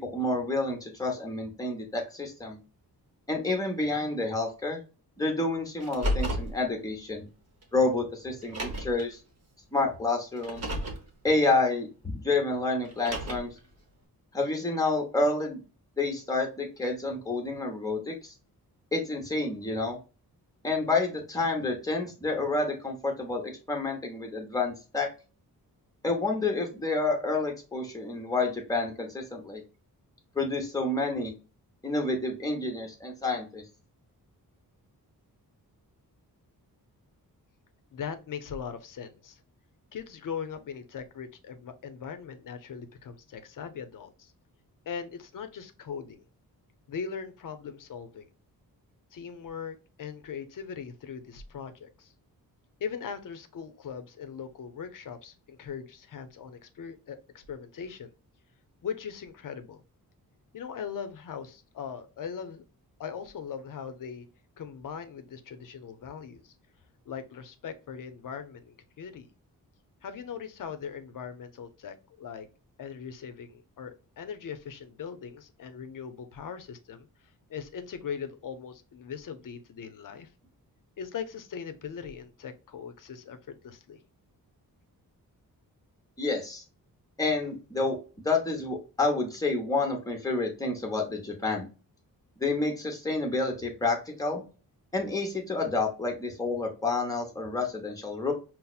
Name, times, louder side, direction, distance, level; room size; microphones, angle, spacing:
voice 1, 0.0-2.6 3.3-4.8 5.2-7.3 7.7-9.2 9.7-10.6 11.2-13.5 14.3-15.6 16.0-18.3 18.9-20.0 20.6-25.1 26.0-29.6 30.3-31.3 31.8-33.6 86.2-86.6 87.2-88.0 88.2-91.7 92.4-94.4 94.9-98.3, left 3 dB, 10° left, 0.9 m, -29 dB
Car, 5.8-6.5 7.6-7.7 8.4-9.0 10.4-11.0 12.8-13.6, equal, 40° right, 0.9 m, -31 dB
voice 2, 37.9-39.4 39.9-44.3 44.9-46.2 46.9-48.3 49.1-52.1 52.8-58.1 58.8-59.8 60.5-62.6 63.0-64.3 64.6-66.5 67.1-69.3 70.0-72.5 72.8-77.1 77.5-80.3 81.0-84.0, left 7 dB, 60° left, 0.6 m, -40 dB
5.5 x 2.0 x 2.3 m
wide cardioid pair, 155°, 37 cm